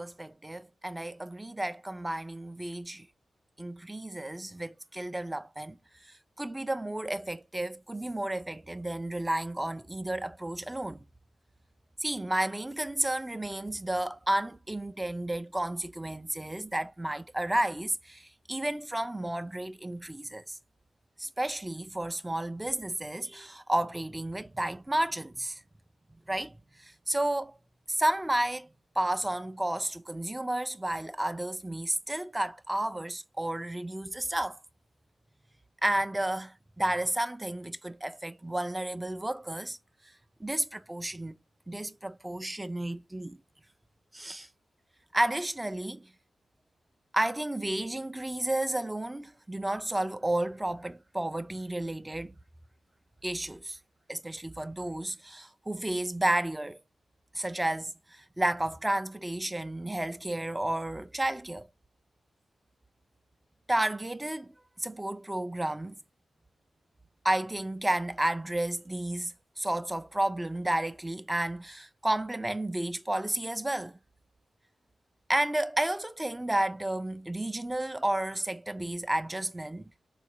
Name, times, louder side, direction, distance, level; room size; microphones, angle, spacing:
voice 1, 0.0-3.1 3.6-5.8 6.4-11.0 12.0-20.5 21.2-25.6 26.3-26.5 26.8-27.5 27.9-28.7 29.0-34.6 35.8-39.8 40.4-41.4 41.7-43.4 44.1-44.5 45.1-46.1 47.1-52.3 53.2-53.8 54.1-56.8 57.3-61.7 63.7-66.0 67.2-74.0 75.3-79.9, right 1 dB, 15° right, 0.4 m, -32 dB
4.0 x 2.3 x 2.8 m
cardioid pair, 60°, 0 cm